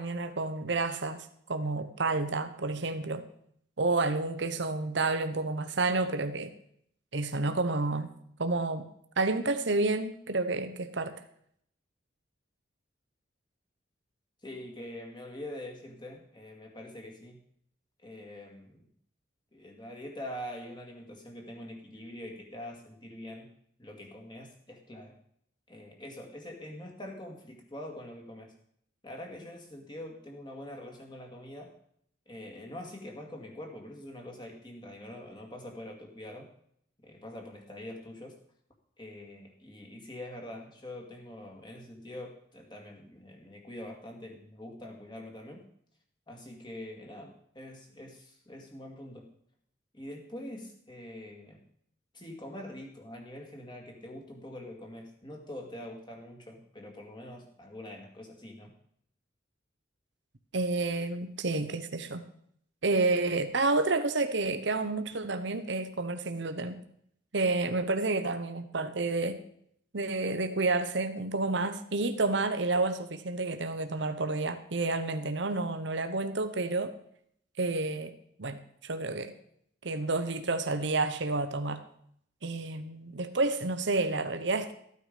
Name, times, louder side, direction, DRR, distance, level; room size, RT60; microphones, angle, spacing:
voice 1, 0.0-3.2 3.8-6.5 7.1-8.1 8.4-8.9 9.2-11.1 60.5-62.2 62.8-66.8 67.3-69.4 69.9-76.9 77.6-78.1 78.4-79.3 79.8-81.8 82.4-84.7, right 3 dB, 70° right, 9 dB, 0.9 m, -30 dB
voice 2, 14.4-17.4 18.0-18.8 19.5-23.5 23.8-25.1 25.7-28.5 29.0-31.7 32.3-36.5 37.0-38.4 39.0-45.6 46.3-49.3 49.9-51.6 52.1-58.7, left 1 dB, 25° left, 2 dB, 2.1 m, -44 dB
14.0 x 9.4 x 5.1 m, 0.68 s
head